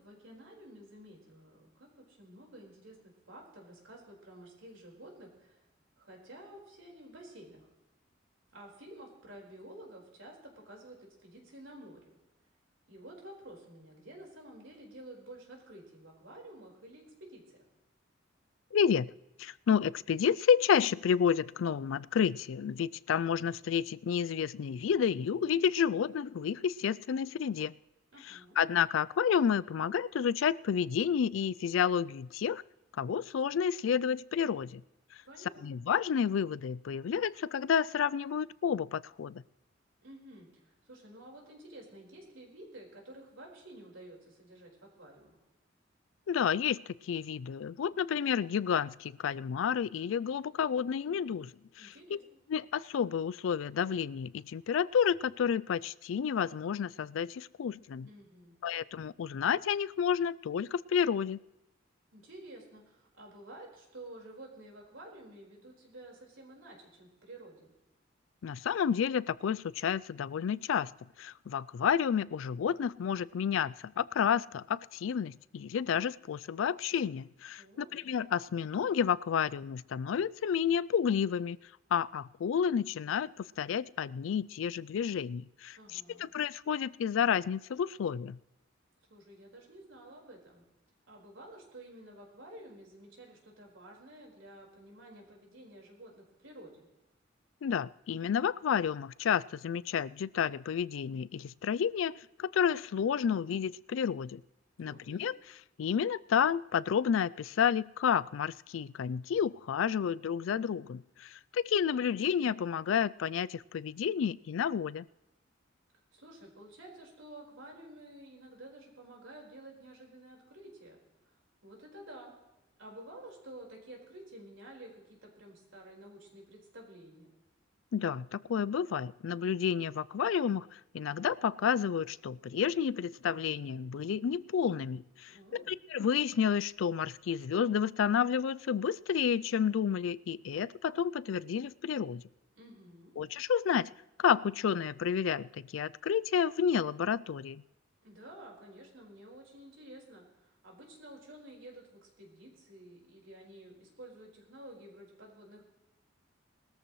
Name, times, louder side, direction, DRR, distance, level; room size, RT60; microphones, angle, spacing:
voice 1, 0.0-3.0 3.3-5.6 6.0-7.7 8.5-12.0 12.9-17.6 28.1-28.6 35.2-35.7 40.0-45.4 51.8-52.4 58.1-58.6 62.1-67.7 77.6-78.0 85.8-86.3 89.1-90.6 91.1-96.8 104.8-105.3 116.1-121.0 121.2-121.3 121.6-122.3 122.8-127.3 135.3-135.7 142.5-143.2 148.0-155.6, right 1 dB, 80° right, -1 dB, 4.5 m, -51 dB
voice 2, 18.7-19.1 19.4-27.7 28.3-32.6 33.0-34.8 35.6-39.4 46.3-51.5 51.8-51.9 52.5-58.1 58.6-61.4 68.4-70.9 71.2-81.6 81.9-88.4 97.6-104.4 104.8-105.4 105.8-115.0 127.9-142.2 143.2-143.9 144.2-147.6, left 7 dB, 75° left, 20 dB, 0.3 m, -30 dB
20.0 x 14.0 x 3.1 m, 0.98 s
head